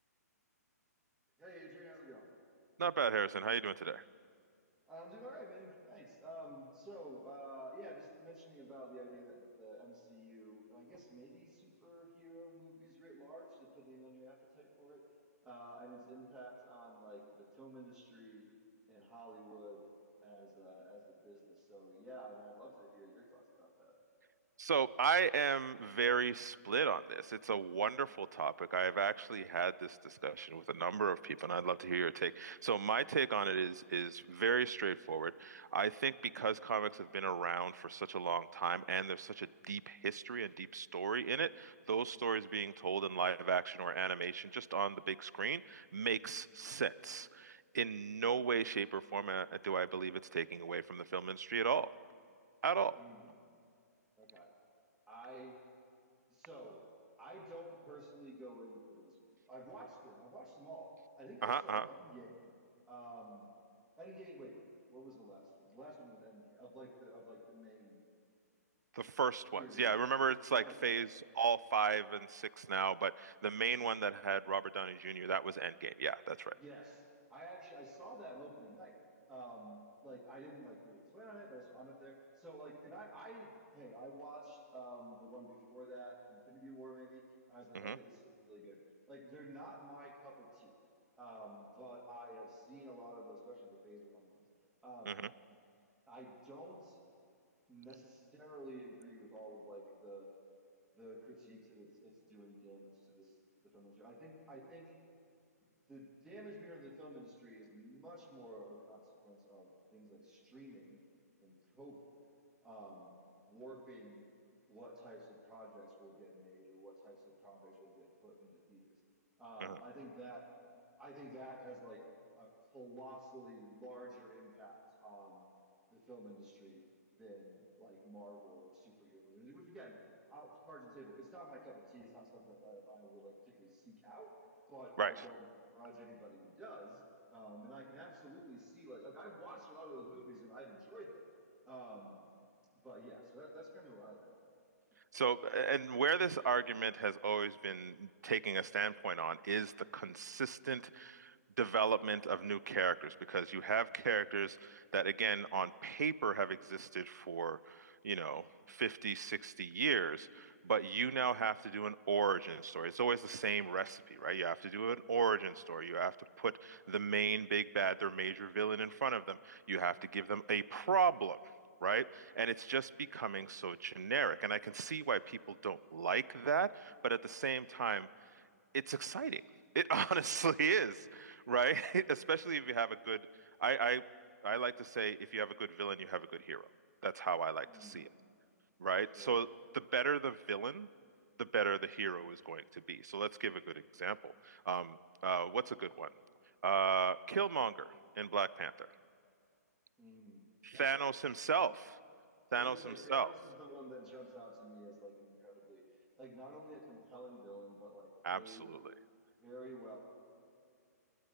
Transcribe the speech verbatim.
Hey, Adrian, how's it going? Not bad, Harrison. How you doing today? I'm doing all right, man. Nice. Um, so, uh, yeah, just mentioning about the idea that the M C U, and I guess maybe superhero movies writ large, depending on your appetite for it, uh, and its impact on like the film industry and Hollywood as a, as a business. So, yeah, I mean, I'd love to hear your thoughts about that. So I am very split on this. It's a wonderful topic. I have actually had this discussion with a number of people, and I'd love to hear your take. So my take on it is is very straightforward. I think because comics have been around for such a long time and there's such a deep history and deep story in it, those stories being told in live action or animation just on the big screen makes sense. In no way, shape, or form uh, do I believe it's taking away from the film industry at all. At all. Mm. Okay. I so I don't personally go in for this movie. I've watched them. I've watched them all. I think I Uh-huh, saw uh-huh. Endgame. Um, Endgame. Wait, what was the last one? The last one was Endgame of like the of like the main The first ones. Yeah, series. remember it's like Okay. phase all five and six now, but the main one that had Robert Downey Junior, that was Endgame. Yeah, that's right. Yes, I actually I saw that opening night. Um, like I didn't like really sweat on it, but I just found it there. So like, and I, I hey, I watched um the one before that, Infinity War maybe. I was like, okay, hmm this is really good. Like they're not my cup of tea, um, but I have seen a lot of those, especially the Phase One ones. Um, hmm I don't necessarily agree with all of like the the critiques that it's it's doing damage to this the film industry. I think I think the damage being done to the film industry is much more of a consequence of things like streaming and COVID, um, warping what types of projects will get made or what types of projects will get put into theaters. Um, I think that I think that has like a colossally larger impact on the film industry than like Marvel or superhero movies. Which again, I'll cards on the table. It's not my cup of tea. It's not something that I, I would like particularly seek out, but I Right. don't begrudge anybody who does. Um, and I can absolutely see like like I've watched a lot of those movies and I've enjoyed them. Um, but yeah, so that, that's kind of where I land on So, and where this argument has always been taking a standpoint on is the consistent development of new characters, because you have characters that, again, on paper have existed for, you know, fifty, sixty years, but you now have to do an origin story. It's always the same recipe, right? You have to do an origin story. You have to put the main big bad, their major villain in front of them. You have to give them a problem, right? And it's just becoming so generic. And I can see why people don't like that, but at the same time, it's exciting. It honestly is, right? Especially if you have a good, I, I, I like to say, if you have a good villain, you have a good hero. That's how I like to see it, right? that. So the better the villain, the better the hero is going to be. So let's give a good example. Um, uh, what's a good one? Uh, Killmonger in Black Panther. Yeah. Mm. Thanos himself. I was Thanos gonna say Thanos is himself. the one that jumps out to me as like an incredibly, like not only a compelling villain, but like played Absolutely. very well.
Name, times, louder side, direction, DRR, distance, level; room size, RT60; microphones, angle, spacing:
voice 1, 1.4-2.3 4.8-15.0 15.4-18.5 18.9-19.9 20.2-23.9 53.0-53.3 54.2-54.5 55.1-55.6 56.3-56.8 57.2-59.2 59.5-62.5 62.9-63.5 64.0-64.6 64.9-68.0 69.6-70.0 70.5-71.0 76.6-77.0 77.3-78.9 79.3-87.2 87.5-88.8 89.1-90.7 91.2-94.4 94.8-95.3 96.1-97.0 97.7-100.4 100.9-103.4 103.7-104.9 105.9-111.0 111.4-112.1 112.6-114.2 114.7-118.9 119.4-120.5 121.0-122.0 122.4-125.5 125.9-126.8 127.1-130.0 130.3-134.4 134.7-135.5 135.7-137.0 137.3-141.2 141.7-142.3 142.8-144.5 187.7-188.1 189.1-189.4 200.0-201.1 202.5-205.8 206.2-208.7 209.4-210.0, right 1 dB, 5° right, -6 dB, 2.8 m, -52 dB
voice 2, 2.8-4.0 24.6-51.9 52.6-53.0 61.4-61.9 68.9-71.1 71.4-76.5 87.7-88.0 95.1-95.3 119.6-119.8 135.0-135.1 145.1-171.4 171.8-178.1 178.7-179.4 179.7-183.3 183.6-184.0 184.4-186.7 187.0-188.1 188.8-189.5 189.7-190.9 191.4-195.0 195.2-196.1 196.6-197.9 198.2-198.9 200.6-202.0 202.5-203.3 208.2-208.8, right 6 dB, 80° right, 20 dB, 0.4 m, -35 dB
23.0 x 13.0 x 4.2 m, 2.3 s
hypercardioid pair, 130°, 9 cm